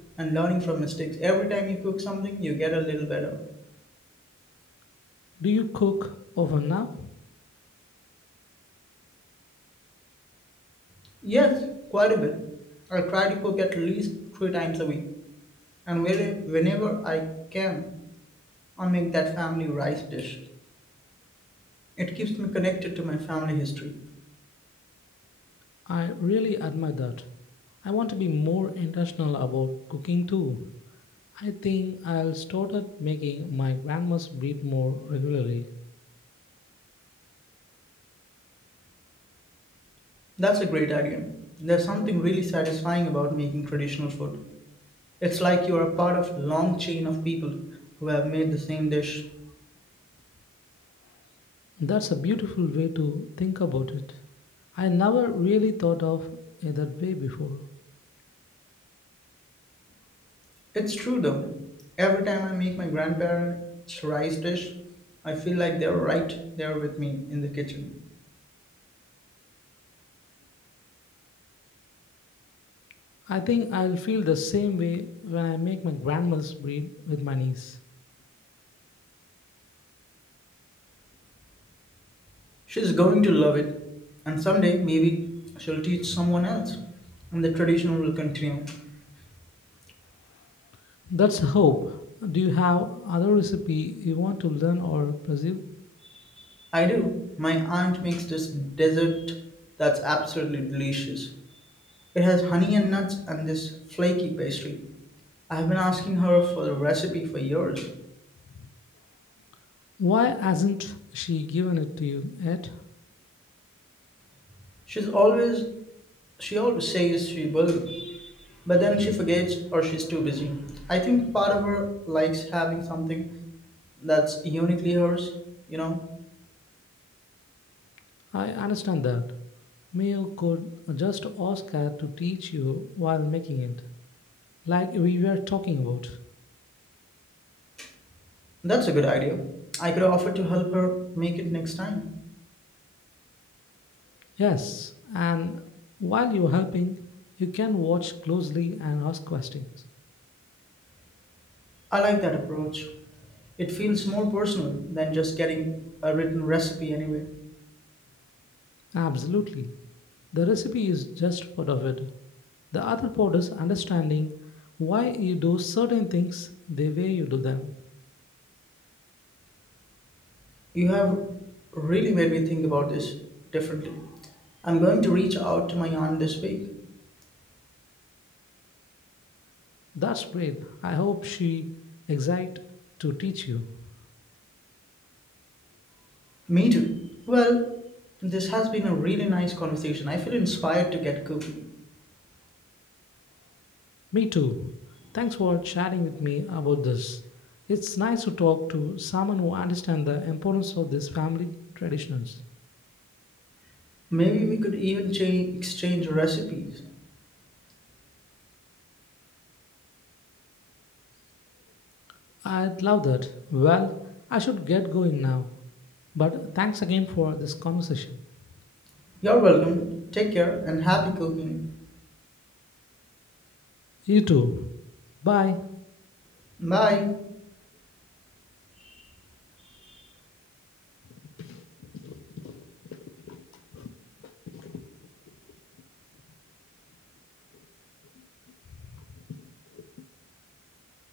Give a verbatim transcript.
and learning from mistakes. Every time you cook something, you get a little better. Do you cook over now? Yes, quite a bit. I try to cook at least three times a week, and where- whenever I can, I make that family rice dish. It keeps me connected to my family history. I really admire that. I want to be more intentional about cooking too. I think I'll start at making my grandma's bread more regularly. That's a great idea. There's something really satisfying about making traditional food. It's like you're a part of a long chain of people who have made the same dish. That's a beautiful way to think about it. I never really thought of it that way before. It's true though. Every time I make my grandparents' rice dish, I feel like they're right there with me in the kitchen. I think I'll feel the same way when I make my grandma's bread with my niece. She's going to love it, and someday maybe she'll teach someone else, and the tradition will continue. That's a hope. Do you have other recipe you want to learn or pursue? I do. My aunt makes this dessert that's absolutely delicious. It has honey and nuts and this flaky pastry. I have been asking her for the recipe for years. Why hasn't she given it to you yet? She's always she always says she will, but then she forgets or she's too busy. I think part of her likes having something that's uniquely hers, you know. I understand that. Maybe you could just ask her to teach you while making it, like we were talking about. That's a good idea. I could offer to help her make it next time. Yes, and while you're helping, you can watch closely and ask questions. I like that approach. It feels more personal than just getting a written recipe anyway. Absolutely. The recipe is just part of it. The other part is understanding why you do certain things the way you do them. You have really made me think about this differently. I'm going to reach out to my aunt this week. That's great. I hope she excited to teach you. Me too. Well, this has been a really nice conversation. I feel inspired to get cooking. Me too. Thanks for chatting with me about this. It's nice to talk to someone who understands the importance of these family traditions. Maybe we could even cha- exchange recipes. I'd love that. Well, I should get going now. But thanks again for this conversation. You're welcome. Take care and happy cooking. You too. Bye. Bye.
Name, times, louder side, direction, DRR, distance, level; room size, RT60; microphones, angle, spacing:
voice 1, 0.2-3.3 11.2-11.6 11.9-12.4 12.9-14.1 14.4-15.1 15.9-17.2 17.5-17.8 18.8-20.4 22.0-23.9 40.4-41.3 41.6-44.4 45.2-47.6 48.0-49.2 60.7-61.5 62.0-63.5 63.9-64.7 65.2-67.9 82.7-83.7 84.3-85.2 85.6-86.8 87.3-88.8 96.7-97.1 97.4-99.3 99.8-101.3 102.1-104.8 105.5-107.9 114.9-115.6 116.4-118.3 118.7-123.2 124.0-125.3 125.7-126.0 137.8-137.9 138.6-139.4 139.7-142.0 151.9-152.9 153.6-155.7 156.0-157.2 170.7-171.2 171.8-173.1 173.5-174.0 174.6-176.6 186.5-186.9 187.3-187.6 188.2-191.5 204.1-206.7 219.2-219.8 220.1-221.6 226.6-227.1 229.9-230.0, equal, ahead, 1 dB, 0.9 m, -25 dB
voice 2, 5.4-7.1 25.9-27.1 27.8-30.6 31.4-35.7 51.8-54.0 54.7-56.3 56.6-57.6 73.3-77.8 91.1-95.6 110.0-112.7 128.3-129.2 129.9-133.7 134.7-136.2 144.4-145.6 146.0-146.9 147.4-149.7 158.9-159.7 160.3-162.1 162.7-164.3 164.8-167.7 179.9-181.7 182.1-182.5 183.0-183.6 194.1-194.7 195.1-197.2 197.7-201.5 201.8-202.4 212.4-213.9 214.3-215.5 216.1-218.2 224.1-224.7 225.2-225.6 231.4-231.6 232.0-232.6 233.3-233.4 233.7-233.9 234.5-234.8 239.7-239.8, left 5 dB, 60° left, 10 dB, 0.3 m, -26 dB
6.2 x 4.0 x 4.0 m, 0.80 s
head